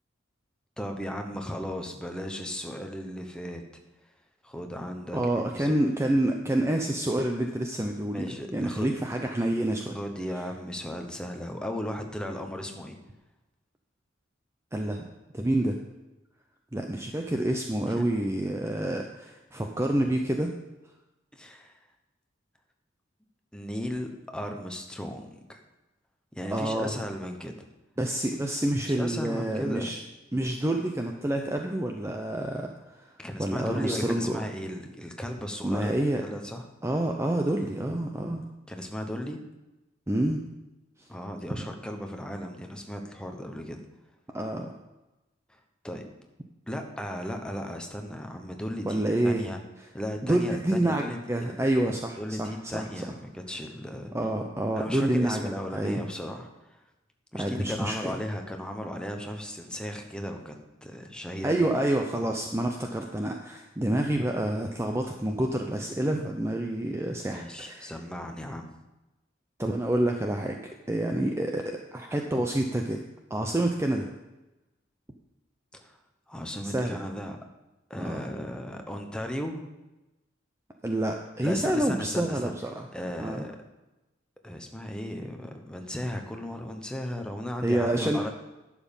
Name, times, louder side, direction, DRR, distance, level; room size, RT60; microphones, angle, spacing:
voice 1, 0.8-3.6 4.4-5.8 8.0-8.9 9.9-13.0 17.8-17.9 21.3-21.8 23.5-25.6 26.3-27.7 28.9-29.9 33.2-35.9 36.2-36.6 38.7-39.4 41.1-43.8 45.5-45.6 45.8-46.0 46.7-49.6 49.9-51.8 52.2-54.1 54.7-56.8 57.3-60.6 60.8-61.7 67.3-68.7 75.7-76.0 76.3-77.4 77.9-79.6 81.4-82.5 82.9-83.6 84.4-88.3, equal, 5° left, 4 dB, 1.0 m, -36 dB
voice 2, 5.1-10.0 14.7-15.0 15.3-15.8 16.7-20.5 26.5-26.9 28.0-30.0 30.3-32.7 33.0-33.1 33.4-34.4 35.6-36.2 36.8-38.4 40.1-40.5 44.3-44.7 48.9-49.4 50.2-52.9 54.1-56.0 57.3-58.1 61.4-67.9 69.6-70.6 70.9-73.0 73.3-74.1 76.6-77.0 78.0-78.2 80.8-82.9 83.2-83.4 87.6-88.2, right 1 dB, 15° right, 3 dB, 0.6 m, -28 dB
11.0 x 7.3 x 5.4 m, 1.0 s
head